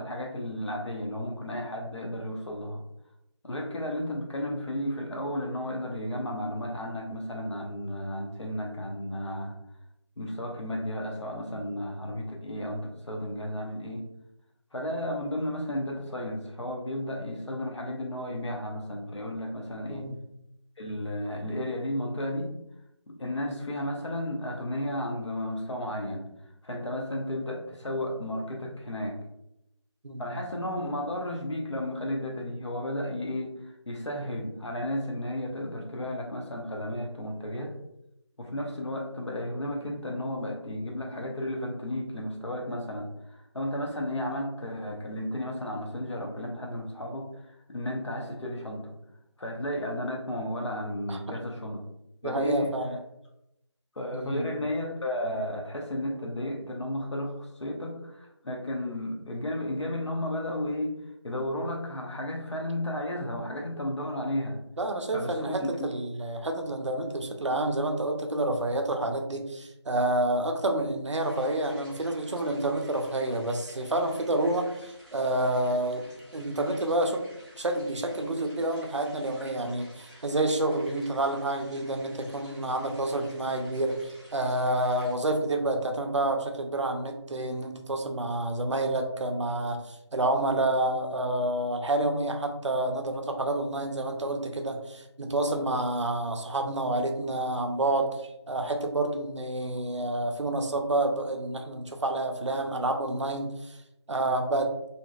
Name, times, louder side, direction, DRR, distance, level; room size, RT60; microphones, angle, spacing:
voice 1, 0.0-2.8 3.4-9.6 10.2-14.1 14.7-20.1 20.8-22.5 23.1-26.3 26.6-29.2 30.2-33.5 33.9-37.8 38.4-47.3 47.7-48.9 49.4-51.8 52.2-52.8 54.0-60.9 61.2-64.6 65.1-65.7, left 1 dB, 75° left, 1 dB, 0.7 m, -33 dB
voice 2, 52.2-53.0 54.1-54.7 64.8-77.2 77.6-103.8 104.1-104.7, right 2 dB, 90° right, 4 dB, 0.4 m, -29 dB
sound 1, 71.2-85.1, equal, 15° left, 0.7 m, -53 dB
2.6 x 2.1 x 2.2 m, 0.85 s
figure-of-eight pair, 175°, 15 cm